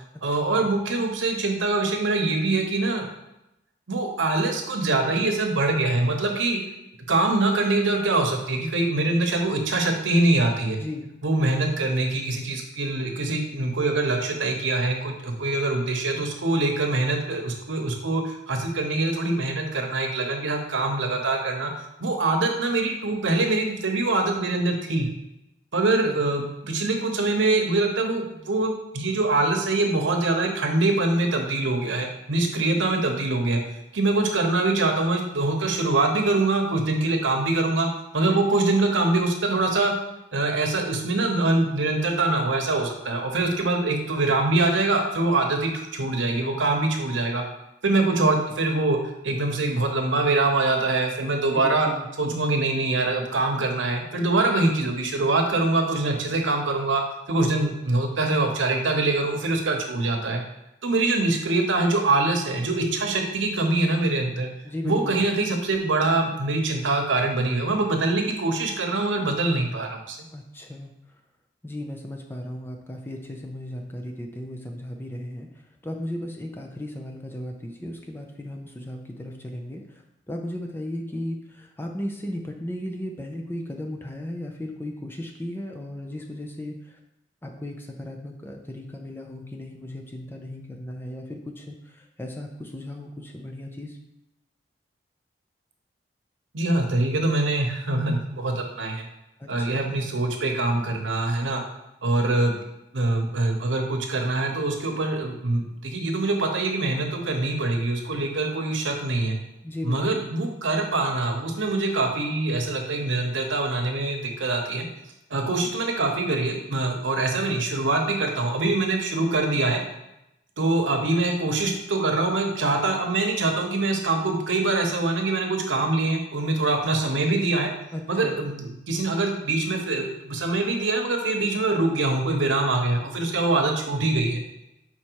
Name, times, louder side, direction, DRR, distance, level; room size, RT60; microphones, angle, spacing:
voice 1, 0.2-3.1 3.9-6.6 7.1-10.8 11.2-21.7 22.0-25.1 25.7-33.6 33.9-37.9 38.1-39.9 40.3-47.4 47.8-49.0 49.2-51.9 52.2-60.4 60.8-64.5 64.8-70.2 96.5-99.1 99.5-101.6 102.0-102.5 102.9-109.4 109.8-114.8 115.3-119.8 120.6-127.7 128.1-134.4, right 2 dB, 85° right, 3 dB, 0.9 m, -24 dB
voice 2, 10.8-11.1 26.0-26.2 51.5-52.1 64.6-65.2 70.3-70.9 71.6-87.0 87.4-94.0 99.4-100.0 109.6-110.3 127.9-128.4, left 1 dB, 10° left, 2 dB, 0.6 m, -36 dB
5.0 x 4.2 x 4.6 m, 0.88 s
head